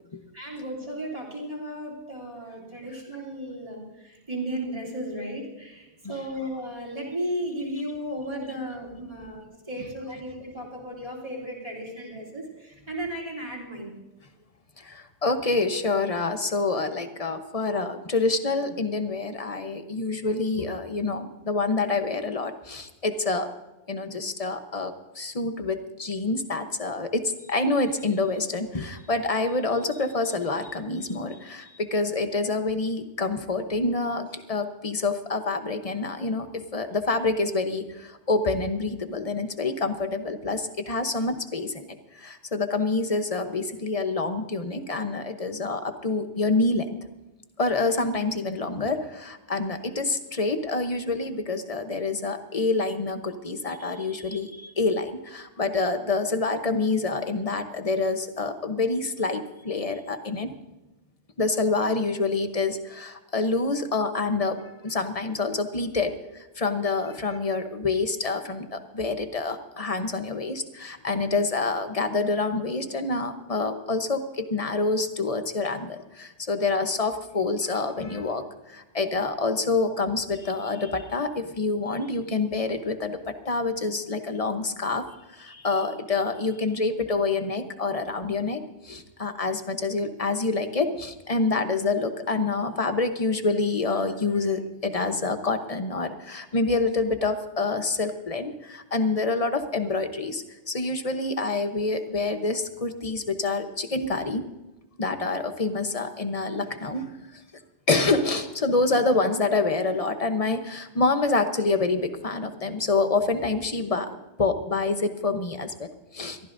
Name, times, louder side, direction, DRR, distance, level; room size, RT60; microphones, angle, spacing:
voice 1, 0.3-13.9, equal, 30° right, -2 dB, 3.3 m, -35 dB
voice 2, 14.8-23.5 23.9-41.8 42.1-47.0 47.6-60.5 61.4-66.1 66.6-85.0 85.3-104.4 105.0-107.1 107.9-116.4, left 3 dB, 35° left, 8 dB, 1.0 m, -27 dB
23.0 x 14.5 x 2.6 m, 1.1 s
omnidirectional pair, 1.2 m